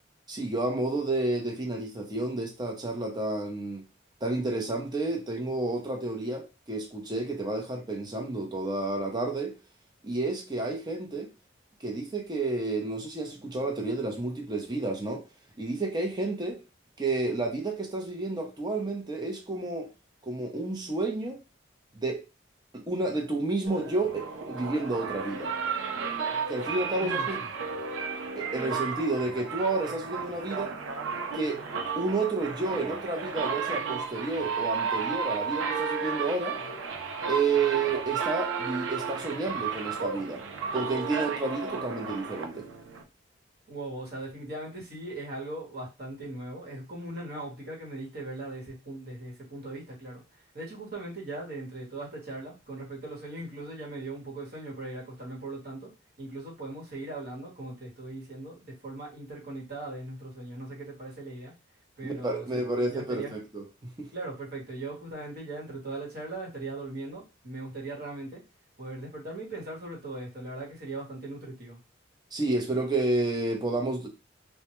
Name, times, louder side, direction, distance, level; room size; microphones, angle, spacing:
voice 1, 0.3-3.8 4.2-9.5 10.0-11.3 11.8-15.2 15.6-16.6 17.0-19.9 20.2-21.4 21.9-22.2 22.7-25.5 26.5-27.4 28.4-30.7 31.3-31.6 32.0-36.6 37.3-40.4 40.7-42.7 62.0-64.1 72.3-74.1, right 2 dB, 20° right, 0.5 m, -30 dB
sound 1, 23.7-43.0, right 5 dB, 85° right, 0.5 m, -33 dB
voice 2, 27.0-27.5 43.7-55.9 56.2-61.5 62.0-63.3 64.1-68.4 68.8-71.8, right 2 dB, 50° right, 1.0 m, -39 dB
2.2 x 2.0 x 2.8 m
head